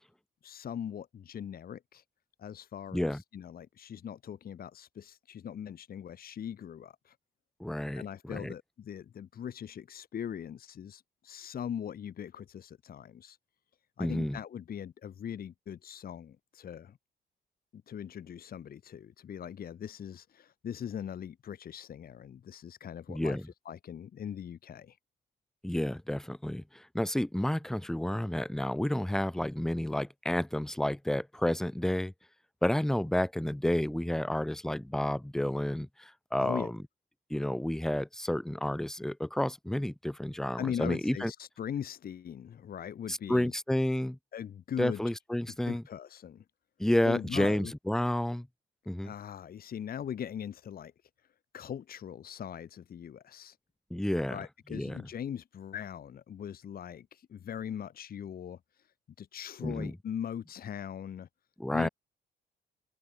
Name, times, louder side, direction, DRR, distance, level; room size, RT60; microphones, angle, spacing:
voice 1, 0.4-2.0 2.4-7.2 7.9-13.4 14.0-17.0 17.7-23.4 23.6-25.0 36.4-36.7 40.6-43.5 44.3-45.0 45.7-46.4 47.0-47.7 49.0-50.9 51.5-53.6 54.3-58.6 59.2-61.3 61.7-61.9, left 9 dB, 50° left, 1.0 m, -40 dB
voice 2, 7.6-8.0 8.3-8.5 14.0-14.4 23.1-23.4 25.6-32.1 32.6-36.8 37.3-41.3 43.1-44.2 44.8-45.8 46.8-48.5 48.9-49.1 53.9-54.4 54.7-55.0 59.6-59.9 61.6-61.9, left 1 dB, ahead, 0.4 m, -30 dB
open air
cardioid pair, 90°, 20 cm